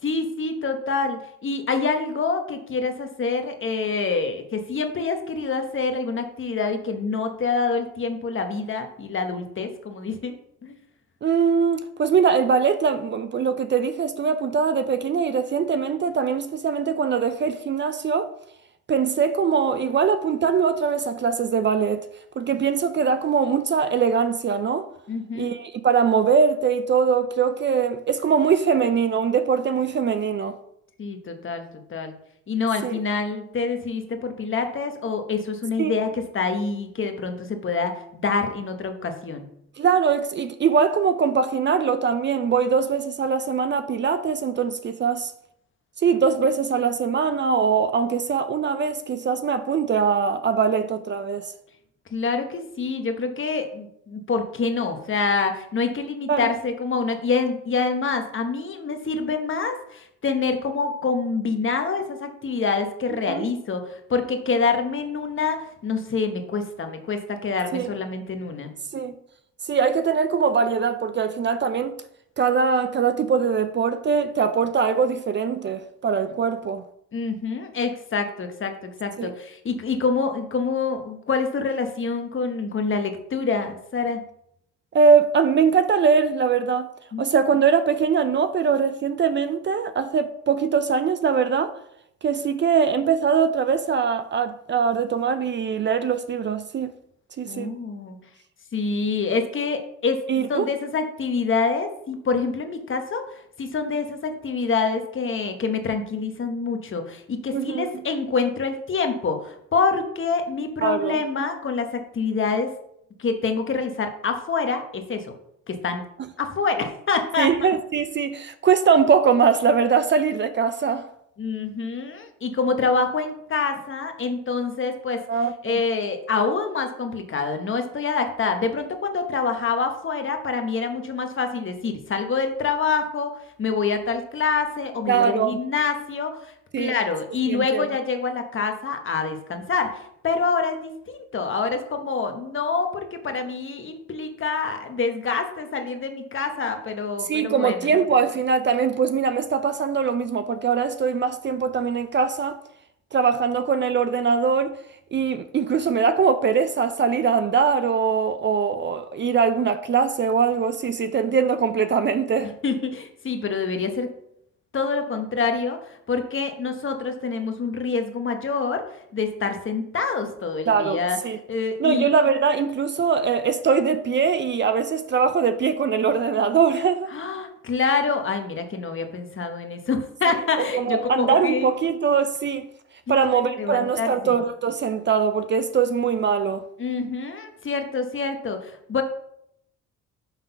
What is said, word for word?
Sí, sí, total. ¿Y hay algo que quieras hacer, eh, que siempre hayas querido hacer, alguna actividad y que no te ha dado el tiempo, la vida y la adultez, como dicen? Mm, pues mira, el ballet, la- bueno, pues lo que te dije, estuve apuntada de pequeña y recientemente, también especialmente cuando dejé el gimnasio, pensé como igual apuntarme otra vez a clases de ballet, porque pienso que da como mucha elegancia, ¿no? Ujú. Y, y para moverte y todo, creo que es como muy femenino, un deporte muy femenino. Sí, total, total. Y no, al Sí, final te decidiste por Pilates o eso es una idea sí. que está ahí que de pronto se pueda dar en otra ocasión. Claro, ex- i- igual como compaginarlo también. Voy dos veces a la semana a Pilates, entonces quizás, sí, dos veces a la semana o aunque sea una vez, quizás me apunte a, a ballet otra vez. Claro que sí, yo creo que, ¿por qué no? O sea, no hay que Claro, limitarse como a una... Y, ad- y además, a mí me sirve más tener como combinado esas actividades que ujú, realizo, porque quedarme en una, no sé, me cuesta, me cuesta quedarme sí. solamente en una. Sí, sí, hay que tener como variedad porque al final también cada, cada tipo de deporte te aporta algo diferente para el cuerpo. Ujú, exacto, exacto, exacto. Sí. ¿Y, y cómo, cómo, cuál es tu relación con, con la lectura, Sara? Eh, a mí me encanta leer, la verdad. O sea, cuando era pequeña no, pero recientemente, hace poquitos años, la verdad, que sí que he empezado otra vez a, a- a retomar y leer los libros. Sí, sí, sí. Oh, sí, es que es, ¿Y son de tú? esas actividades, y por ejemplo en mi caso, sí son de esas actividades que, que me tranquilizan mucho y que sí les Ujú, encuentro el tiempo, porque mi claro. problema con las actividades que tengo que realizar afuera es eso, que están afuera. Sí, sí, sí. Cuesta un poco más, la verdad, salir de casa. Ujú. Y como trabajo en casa, entonces pues Ah, eh, aún más complicado, no estoy adaptada. De pronto cuando trabajaba afuera, para mí era mucho más fácil decir, salgo del trabajo, me voy a tal clase o me voy al claro. gimnasio, Sí, claro, sí, y sí, luego entiendo. ya llego a la casa a descansar. Pero ahora es distinto, ahora es como, no, porque para mí implica desgaste salir de mi casa, pero, Sí, pero como bueno. tiempo al final también, pues mira, me está pasando lo mismo, porque ahora estoy más tiempo también en casa, trabajando con el ordenador, y incluso me da como pereza salir a andar o, o ir a alguna clase o algo. Sí, sí, te entiendo completamente. Sí, pero debería ser todo lo contrario porque nosotros tenemos un riesgo mayor de estar sentados todo el Claro, día. sí. eh, No, yo la y verdad incluso eh, estoy de pie y a veces trabajo de pie con el ordenador. ¡ah! Claro, ay, mira que no había pensado en eso. Sí, o Yo como como, ok, andar un poquito, sí, sí, para para mover, para no estar todo levantarse. el rato sentado, porque esto es muy malo. Ujú, cierto, cierto.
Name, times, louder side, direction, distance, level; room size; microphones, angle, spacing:
voice 1, 0.0-10.3 10.6-10.8 25.1-25.5 31.0-31.6 31.9-32.1 32.5-39.5 52.1-68.7 77.1-84.2 87.1-87.3 97.5-98.2 98.7-112.7 113.2-115.3 115.7-116.0 116.4-117.5 121.4-125.2 125.6-133.3 133.6-147.9 162.4-164.1 164.7-168.8 169.1-171.2 171.5-172.1 177.1-181.7 183.1-183.2 183.4-184.4 186.8-189.0, left 4 dB, 40° left, 1.1 m, -26 dB
voice 2, 11.2-18.3 18.9-22.0 22.4-24.9 25.4-30.6 32.8-32.9 35.8-35.9 39.8-45.3 46.0-51.5 56.3-56.5 63.3-63.5 67.7-67.9 68.9-69.1 69.7-72.0 72.4-76.8 79.2-79.3 84.9-86.9 87.2-91.7 92.2-96.9 97.4-97.7 100.3-100.7 107.5-107.9 110.8-111.2 117.4-121.1 125.3-125.8 135.1-135.6 136.7-136.9 137.5-137.9 147.3-152.6 153.1-154.8 155.1-162.5 170.7-171.4 171.8-177.1 180.6-182.7 183.1-186.6, right 6 dB, 40° right, 0.4 m, -22 dB
5.7 x 3.7 x 5.8 m
cardioid pair, 90°, 30 cm